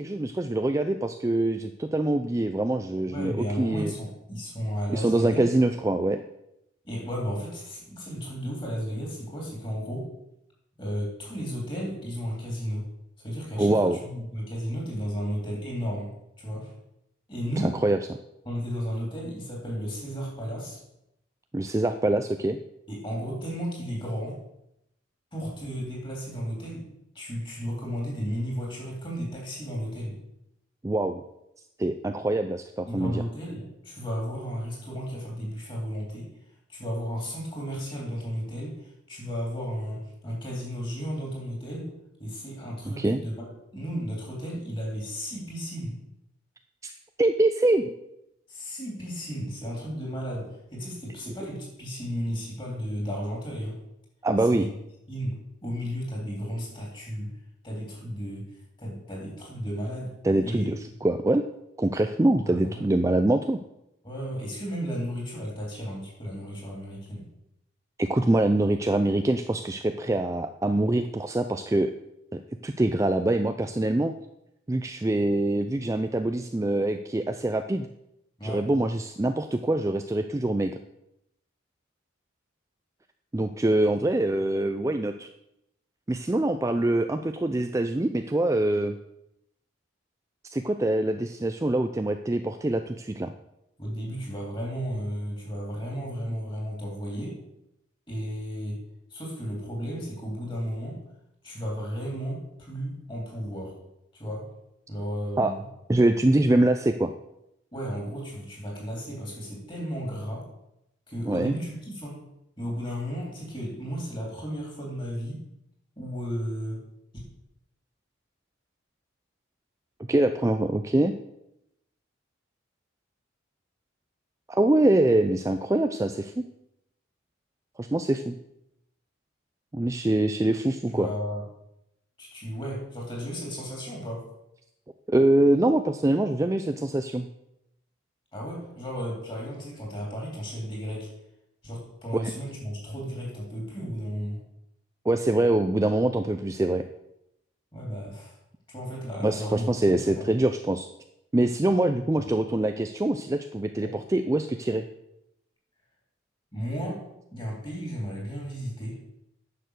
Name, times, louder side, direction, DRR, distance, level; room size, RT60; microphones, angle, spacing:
voice 1, 0.0-3.9 4.9-6.2 13.6-14.0 17.8-18.0 21.5-22.6 30.8-31.2 31.8-33.2 42.9-43.2 46.8-46.9 47.2-47.9 54.2-54.7 60.2-61.4 61.8-63.6 68.0-71.9 72.3-74.1 74.7-77.9 78.4-80.8 83.3-85.3 86.1-89.0 90.5-93.3 105.4-105.5 105.9-107.1 111.3-111.5 120.1-121.1 124.5-126.4 127.8-128.4 129.7-131.1 135.1-137.3 142.1-142.2 145.1-146.8 149.2-150.9 151.3-154.8, right 1 dB, 15° right, 7 dB, 0.3 m, -24 dB
voice 2, 3.1-5.4 6.8-10.1 10.8-12.8 13.2-16.1 16.4-16.7 17.3-17.7 18.5-20.8 22.9-24.4 25.3-26.9 27.2-30.2 32.9-36.3 36.7-41.9 42.2-46.0 48.5-53.8 54.5-54.7 55.1-55.4 55.6-57.3 57.6-58.4 58.8-60.1 60.4-60.7 62.4-62.8 64.0-67.3 78.4-78.6 93.8-97.4 98.1-98.8 99.1-101.0 101.4-103.7 104.1-104.4 104.9-105.6 107.7-110.5 111.1-112.2 112.6-115.4 116.0-116.8 130.9-131.4 132.2-134.2 138.3-141.1 141.6-144.4 147.7-148.4 148.7-150.3 152.2-152.3 153.8-153.9 156.5-157.0 157.3-159.0, equal, 25° left, -2 dB, 3.6 m, -34 dB
10.0 x 6.8 x 6.6 m, 0.84 s
head